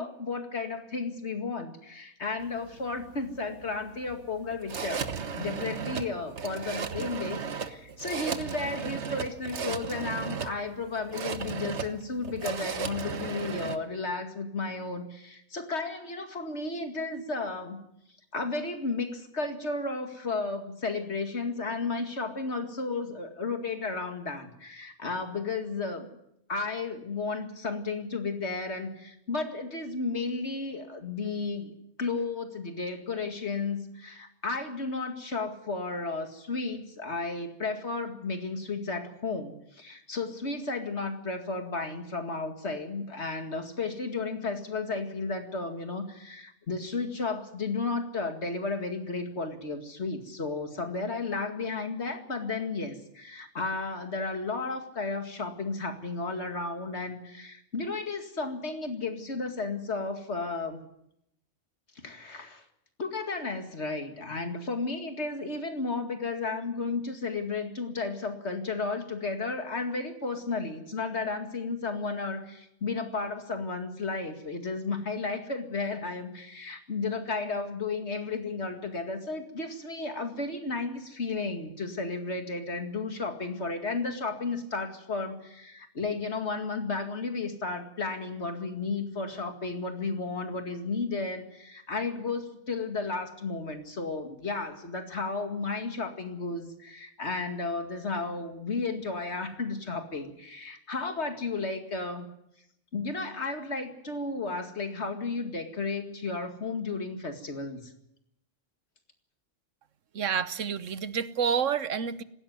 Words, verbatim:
what kind of things we want. And uh, for Sankranti or Pongal, which uh, definitely uh, falls on the same day. So he will wear his traditional clothes, and um, I probably will be just in suit because I want to be uh, relaxed with my own. So kind of, you know, for me it is um a very mixed culture of uh, celebrations, and my shopping also uh, rotate around that uh, because uh, I want something to be there, and but it is mainly the clothes, the decorations. I do not shop for uh, sweets. I prefer making sweets at home. So sweets I do not prefer buying from outside, and especially during festivals, I feel that um, you know the sweet shops they do not uh, deliver a very great quality of sweets. So somewhere I lag behind that, but then yes, uh, there are a lot of kind of shoppings happening all around, and you know it is something. It gives you the sense of. Uh, togetherness, right? And for me it is even more because I'm going to celebrate two types of culture all together and very personally. It's not that I'm seeing someone or being a part of someone's life. It is my life, and where I'm, you know, kind of doing everything all together. So it gives me a very nice feeling to celebrate it and do shopping for it. And the shopping starts from, like, you know, one month back only we start planning what we need for shopping, what we want, what is needed, and it goes till the last moment. So yeah, so that's how my shopping goes, and uh, this is how we enjoy our shopping. How about you? Like, um, you know, I would like to ask, like, how do you decorate your home during festivals? Yeah, absolutely. The decor and the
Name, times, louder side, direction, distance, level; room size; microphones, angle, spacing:
voice 1, 0.0-5.1 5.4-17.8 18.3-26.1 26.5-31.7 32.0-60.8 62.0-62.6 63.0-102.3 102.9-107.9, left 3 dB, 65° left, 2.5 m, -33 dB
sound 1, 2.4-13.8, right 6 dB, 65° right, 1.4 m, -36 dB
voice 2, 110.1-112.2, right 7 dB, 90° right, 1.3 m, -29 dB
18.5 x 16.5 x 9.4 m
omnidirectional pair, 1.3 m